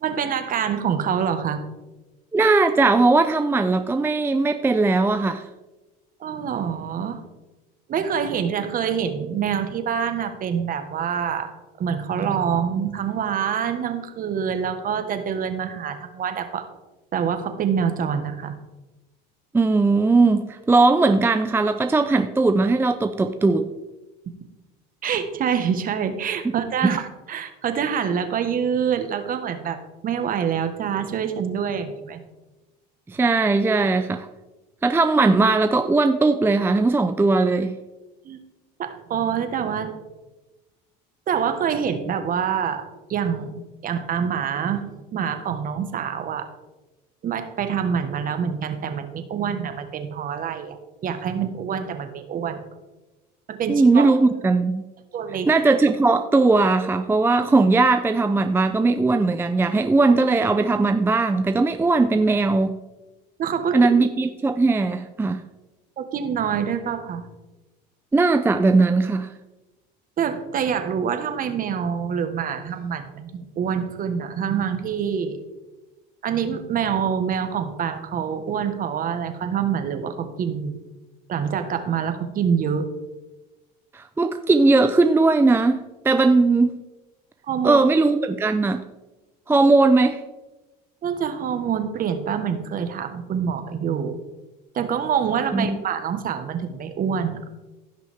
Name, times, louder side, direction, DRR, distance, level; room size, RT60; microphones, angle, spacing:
voice 1, 0.0-1.6 6.2-7.2 7.9-11.5 11.8-16.7 17.1-18.5 25.0-32.2 38.2-38.4 38.8-39.9 41.3-42.8 43.1-46.5 47.2-52.6 53.5-54.1 55.1-55.5 63.4-63.9 66.0-67.2 70.2-75.4 76.2-80.8 81.3-82.9 87.4-87.8 91.0-94.2 94.7-97.4, right 7 dB, 40° right, 8 dB, 1.4 m, -26 dB
voice 2, 2.3-5.4 19.5-23.7 33.1-34.3 34.8-37.7 53.7-54.8 55.5-62.7 63.7-65.4 68.1-69.3 83.9-86.7 87.6-88.8 89.5-90.2 95.5-95.8, right 3 dB, 10° right, 8 dB, 0.5 m, -19 dB
16.0 x 6.0 x 3.5 m, 1.1 s
supercardioid pair, 100°, 21 cm